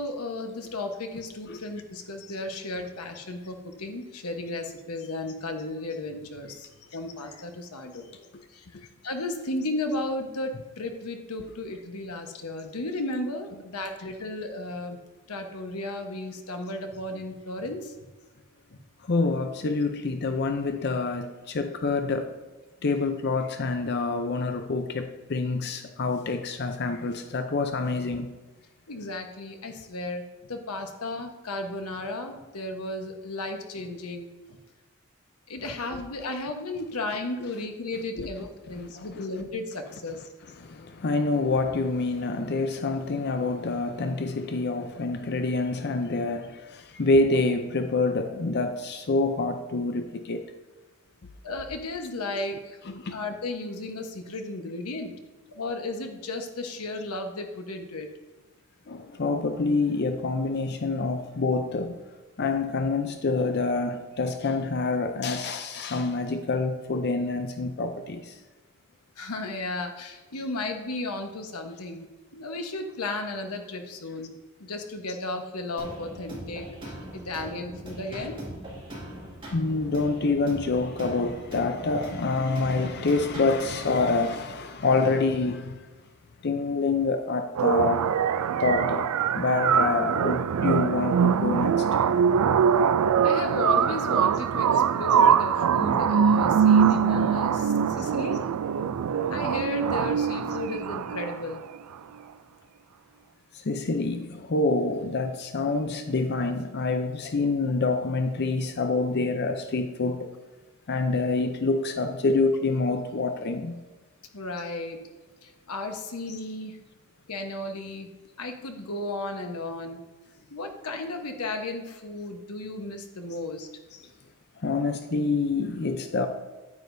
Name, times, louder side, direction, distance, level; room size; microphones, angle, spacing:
voice 1, 0.0-8.3 8.5-8.7 9.0-15.0 15.3-17.9 28.9-30.2 30.5-34.3 35.5-40.2 51.4-52.8 53.1-55.1 55.6-58.1 69.2-72.1 72.3-74.3 74.6-78.4 93.2-98.4 99.3-101.6 114.3-115.0 115.4-116.8 117.3-118.1 118.4-120.0 120.5-123.7, left 2 dB, 90° left, 1.2 m, -34 dB
voice 2, 19.1-22.3 22.8-28.3 38.2-38.3 39.0-39.1 40.6-50.4 52.9-53.2 58.9-62.0 62.4-68.3 79.5-85.7 86.4-88.0 88.6-89.1 89.3-91.8 103.7-110.3 110.9-113.8 124.6-126.3, left 3 dB, 50° left, 0.5 m, -26 dB
sound 1, 75.8-84.1, right 1 dB, 25° right, 2.4 m, -41 dB
sound 2, 87.6-101.6, right 7 dB, 90° right, 0.4 m, -23 dB
9.4 x 9.3 x 2.7 m
head